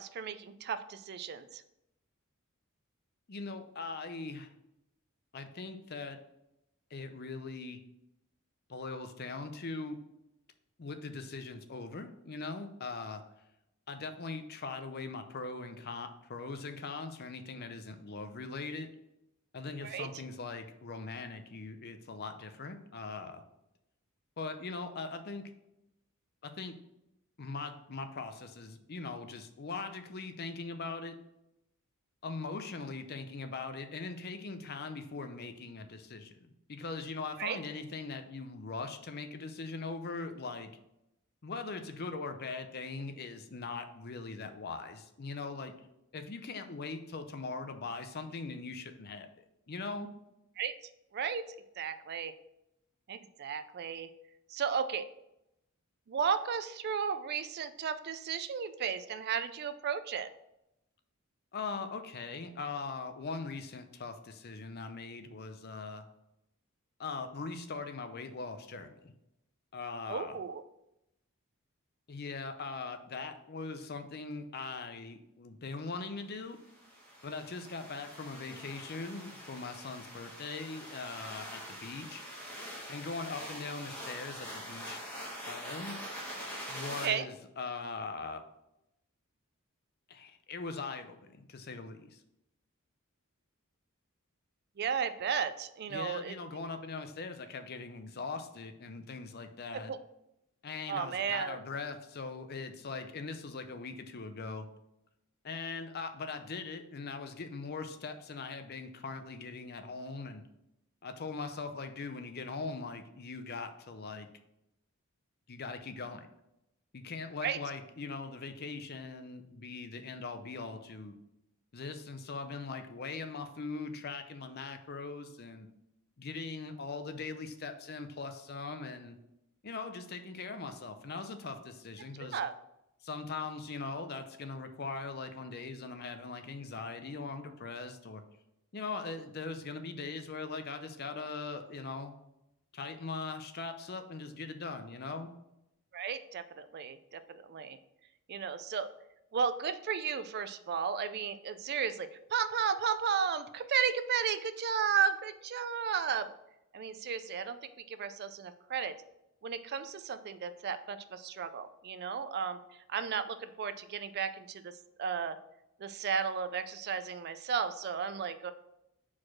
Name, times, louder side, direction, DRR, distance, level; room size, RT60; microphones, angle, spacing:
voice 1, 0.0-1.6 19.8-20.1 37.4-37.6 50.6-50.7 51.1-51.4 51.8-52.3 53.1-54.1 54.5-55.1 56.1-60.3 70.1-70.6 87.0-87.3 94.8-96.3 99.9-100.0 100.9-101.6 117.4-117.6 132.2-132.5 145.9-147.8 148.3-148.9 149.3-156.3 156.7-157.6 157.9-158.9 159.4-162.6 162.9-164.7 165.0-165.4 165.8-168.5, right 7 dB, 50° right, 12 dB, 0.4 m, -34 dB
voice 2, 3.3-4.5 5.3-6.2 6.9-7.8 8.7-10.0 10.8-13.2 13.9-18.9 19.5-23.4 24.4-25.5 26.4-26.8 27.4-31.2 32.2-40.7 41.4-45.7 46.1-50.1 61.5-66.1 67.0-69.1 69.7-70.4 72.1-76.6 77.2-82.2 82.9-85.0 85.5-86.0 86.7-88.4 90.1-92.2 95.9-99.9 100.6-104.7 105.4-110.4 111.0-114.3 115.5-116.3 116.9-121.1 121.7-125.7 126.2-129.2 129.6-132.4 133.0-138.2 138.7-142.1 142.7-145.3, left 4 dB, 50° left, 8 dB, 0.6 m, -41 dB
sound 1, 76.6-87.0, equal, 5° left, 1.6 m, -44 dB
4.8 x 4.3 x 5.8 m, 0.85 s
head